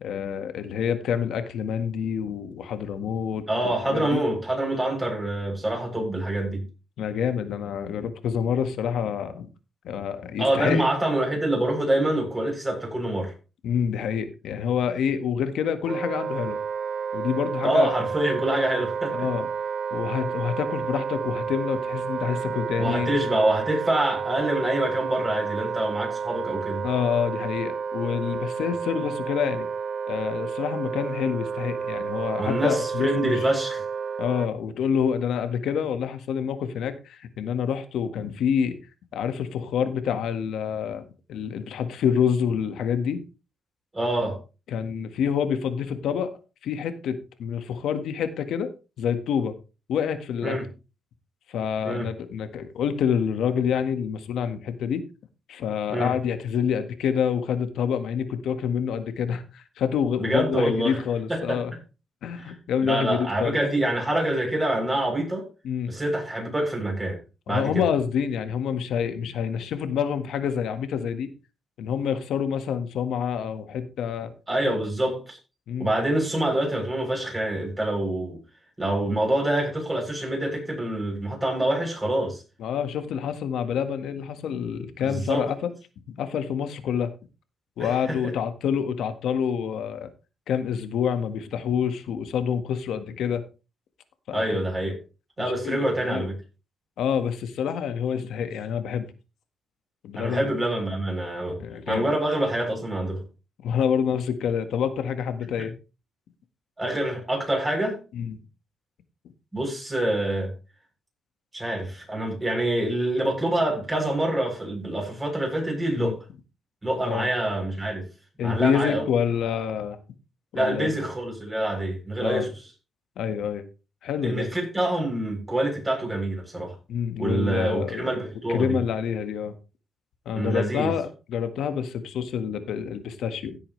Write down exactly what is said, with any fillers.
آه، اللي هي بتعمل اكل مندي وحضرموت اه والحاجات دي. حضرموت حضرموت عنتر، آه، بصراحة توب الحاجات دي. لا جامد، انا جربت كذا مره الصراحه. آه، اه ده يستحق. المطعم الوحيد اللي بروحه دايما والكواليتي ثابتة كل مرة. امم دي حقيقة، يعني هو ايه، وغير كده كل حاجة عنده حلوة، ودي برضه اه حاجة. حرفيا كل حاجة حلوة. اه. وهت... وهتاكل براحتك وهتملى وتحس ان انت عايز تاكل تاني. وهتشبع وهتدفع اقل من اي مكان بره عادي لو انت ومعاك صحابك او كده. اه اه دي حقيقة، وال... بس هي السيرفس وكده يعني. آه الصراحة المكان حلو يستحق، يعني هو حتى والناس فلوسه فريندلي مش. فشخ. اه وتقول له ده انا قبل كده والله حصل لي موقف هناك، ان انا رحت وكان في، عارف الفخار بتاع ال- اللي بتحط فيه الرز والحاجات دي. اه كان في، هو بيفضيه في الطبق، في حتة من الفخار دي، حتة كده زي الطوبة وقعت في الأكل. مم. مم. فقلت للراجل يعني المسؤول عن الحتة دي، فقعد مم. يعتذر لي قد كده، وخد الطبق مع اني كنت واكل منه قد كده. خده وخد بجد واحد جديد والله. خالص، اه. جاب لي لا واحد لا، جديد على فكرة دي خالص. يعني حركة زي كده مع انها عبيطة، بس امم هي هتحببك في المكان بعد هم كده. قاصدين، يعني هم مش هي... مش هينشفوا دماغهم في حاجة زي عبيطة زي دي، ان هم يخسروا مثلا سمعة او حتة. ايوه بالظبط. امم وبعدين السمعة دلوقتي مضمونة فشخ، يعني انت لو لو الموضوع ده هتدخل على السوشيال ميديا تكتب المحطة عاملة وحش خلاص. اه شفت اللي حصل مع بلبن، ايه اللي حصل؟ كام فرع بالظبط. قفل؟ قفل في مصر كلها، وقعدوا تعطلوا وتعطلوا آه، كام اسبوع ما بيفتحوش، وقصادهم خسروا قد كده. ايوه ده حقيقي. لا بس رجعوا فشيء تاني على غريب. فكرة. اه بس الصراحة يعني هو يستحق، يعني انا بحبه انا بحب بلبن. بلبن بأمانة. آه، انا مجرب جامد. اغلب الحاجات اصلا من عندكم. وانا برضه نفس الكلام. طب اكتر حاجة حبيتها ايه؟ اخر اكتر حاجة. مم. بص، آه، مش عارف انا يعني اللي بطلبها كذا مرة في ال- في الفترة اللي فاتت دي اللقة. لقة اه معايا مش عارف معلقة معايا البيزك قوي. ولا لا ولا البيزك ايه؟ خالص اللي هي العادية من غير اي اه صوص. ايوه ايوه حلو ده. الملفيه بتاعهم الكواليتي بتاعته جميلة بصراحة. مم. وال... وال... والكريمة اللي بيحطوها والكريمة اللي دي عليها دي اه. انا مم، لذيذ. جربتها جربتها بس بصوص الب- البيستاشيو.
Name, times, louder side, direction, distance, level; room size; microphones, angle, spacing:
voice 1, 0.0-4.2 7.0-9.5 9.8-10.9 13.6-16.6 17.1-17.9 19.1-19.5 19.9-23.2 26.8-29.7 30.1-33.4 34.2-38.8 39.1-43.2 44.7-46.3 46.6-48.7 49.0-49.5 49.9-50.6 51.5-55.0 55.5-61.7 62.2-63.6 65.6-66.0 67.5-71.3 71.8-74.3 75.7-75.9 82.6-85.7 86.1-87.1 87.8-90.1 90.5-93.4 94.3-94.7 95.6-96.3 97.0-99.1 100.0-100.5 101.6-102.1 103.6-105.7 108.1-108.4 116.0-116.1 117.0-117.3 118.4-120.0 120.5-120.9 122.2-122.5 123.2-123.6 124.0-124.5 126.9-128.1 128.5-129.5 130.2-133.6, left 7 dB, 85° left, 1.6 m, -27 dB
voice 2, 3.5-6.7 10.4-13.3 17.6-19.3 22.8-26.9 32.4-33.8 43.9-44.4 50.4-50.6 51.8-52.1 55.9-56.1 60.2-61.0 61.3-61.6 62.4-62.5 62.9-65.5 65.9-67.2 67.5-67.7 74.5-75.4 75.8-78.4 78.8-82.4 85.0-85.5 87.8-88.2 94.3-95.0 95.4-96.3 100.1-103.2 106.8-108.0 109.5-110.5 111.5-116.2 116.8-118.0 118.4-119.0 120.5-122.5 124.2-126.7 127.2-128.7 130.3-130.9, right 1 dB, 20° right, 7.8 m, -26 dB
Wind instrument woodwind instrument, 15.9-34.5, right 6 dB, 50° right, 0.7 m, -31 dB
16.0 x 8.6 x 3.3 m
cardioid pair, 110°, 0 cm